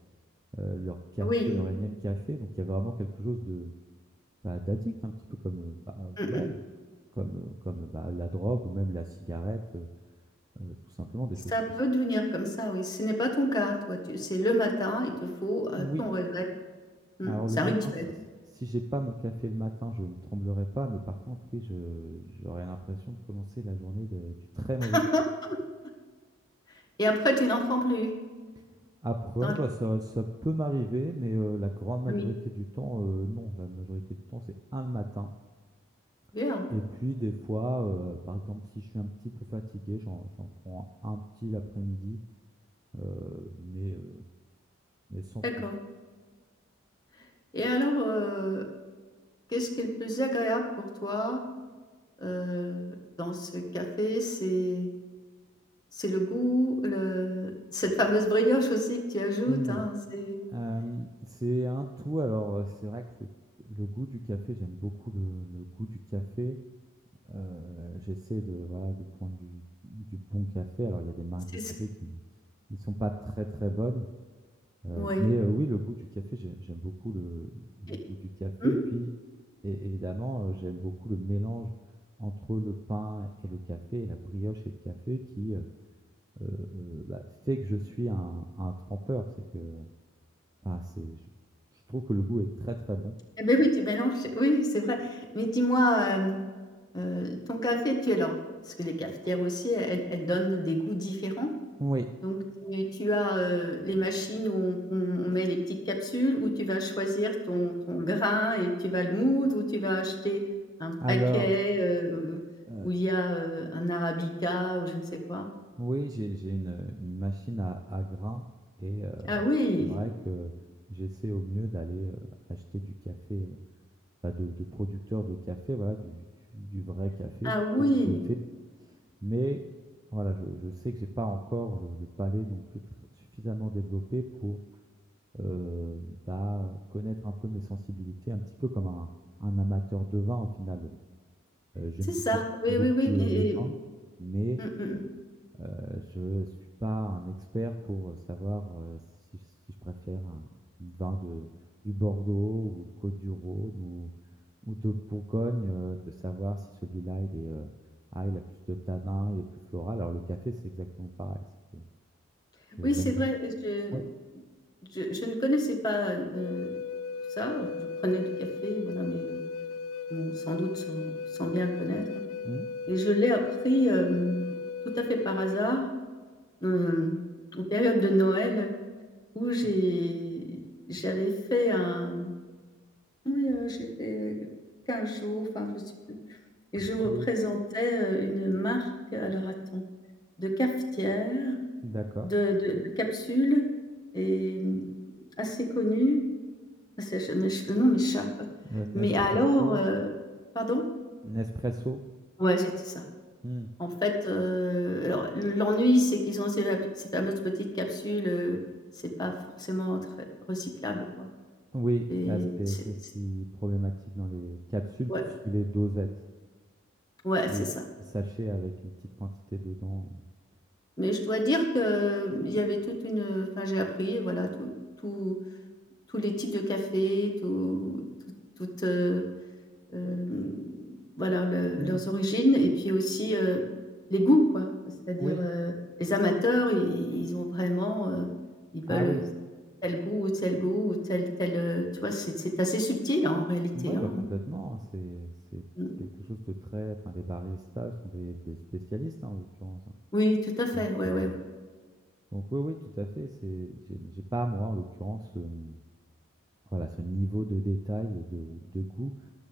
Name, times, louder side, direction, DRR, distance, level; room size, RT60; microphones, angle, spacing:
voice 1, 0.5-3.7 4.4-6.6 7.1-9.9 10.6-11.5 15.7-16.1 17.2-17.9 18.5-25.0 29.0-34.0 34.3-34.4 34.7-35.3 36.7-42.2 42.9-44.2 45.1-45.4 59.5-59.8 60.5-63.3 63.6-66.6 67.3-71.5 71.8-72.2 72.8-74.1 74.8-79.1 79.6-81.7 82.2-85.7 86.4-89.3 89.5-89.9 90.6-91.2 91.9-93.2 101.8-102.1 111.0-111.5 112.7-112.9 115.8-118.5 118.8-120.5 120.9-122.2 122.5-123.6 124.2-126.2 126.5-128.2 128.9-129.7 130.1-132.8 133.2-134.6 135.3-139.1 139.4-141.0 141.7-142.1 142.7-143.7 144.2-144.6 145.6-149.0 149.3-149.4 149.8-150.5 150.8-151.5 151.8-154.1 154.6-157.7 158.1-161.4 161.7-161.9 162.8-163.1 163.9-164.0 172.4-172.7 187.0-187.3 191.8-192.3 198.7-199.8 201.2-202.0 203.4-203.7 211.7-215.1 215.4-216.1 217.5-217.6 218.0-218.8 219.0-220.2 231.8-232.0 235.2-235.4 238.9-239.2 243.7-245.6 246.0-249.9 250.7-251.4 252.3-255.8 256.7-259.3, right 1 dB, 20° right, 6 dB, 0.4 m, -33 dB
voice 2, 1.2-1.6 6.2-6.4 11.5-16.4 17.2-18.0 24.9-25.2 25.5-25.6 27.0-28.1 29.4-29.6 32.1-32.3 36.3-36.6 45.4-45.8 47.5-48.6 49.5-51.4 52.2-54.9 55.9-60.4 71.5-71.7 74.9-75.3 77.9-78.0 78.6-78.8 93.4-96.4 96.9-98.4 98.7-101.5 102.2-110.5 110.8-112.4 112.8-115.5 119.3-119.9 127.4-128.2 142.1-143.6 144.6-145.0 162.8-164.0 164.9-166.8 167.4-169.4 170.1-171.1 171.4-172.0 172.9-174.5 174.9-175.9 176.6-177.3 177.5-178.7 179.3-180.6 180.9-182.3 183.2-184.5 184.9-185.8 186.7-189.8 190.4-191.6 192.2-193.7 194.1-195.0 195.4-196.2 197.0-198.3 198.9-200.1 200.5-200.8 202.4-203.0 203.8-208.6 209.2-209.3 209.6-210.0 210.5-211.3 212.1-212.8 215.1-215.2 217.2-217.7 221.0-224.7 225.0-225.4 226.1-228.1 228.6-229.2 229.9-230.9 231.2-233.6 234.1-234.7 235.1-235.7 236.0-238.3 238.7-239.2 239.8-244.2 245.8-245.9 250.1-251.4, equal, 20° left, 1 dB, 1.5 m, -28 dB
Wind instrument woodwind instrument, 166.3-175.6, left 5 dB, 85° left, 0.4 m, -36 dB
13.5 x 12.5 x 3.5 m, 1.4 s
head